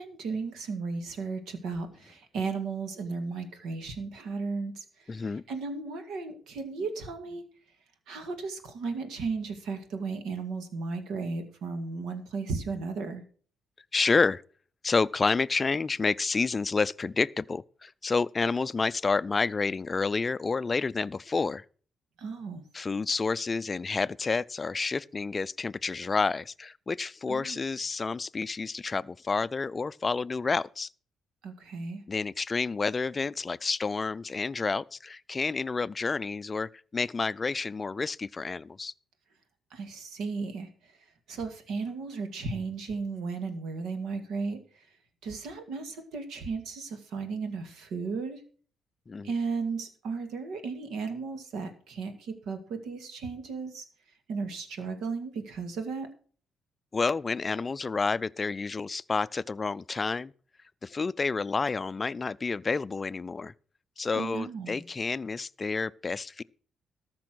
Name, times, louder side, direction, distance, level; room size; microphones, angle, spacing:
voice 1, 0.0-5.2 5.5-7.4 8.1-13.2 22.2-22.7 27.3-27.6 31.4-32.0 39.7-40.7 41.3-44.6 45.2-48.4 49.2-53.9 54.3-56.1 64.1-64.8, right 4 dB, 80° right, 2.0 m, -35 dB
voice 2, 5.1-5.4 13.9-14.4 14.8-21.6 22.7-30.9 32.1-38.9 49.1-49.3 56.9-60.3 60.8-63.5 64.0-66.4, left 4 dB, 30° left, 0.4 m, -29 dB
13.5 x 6.1 x 6.1 m
cardioid pair, 90°, 0 cm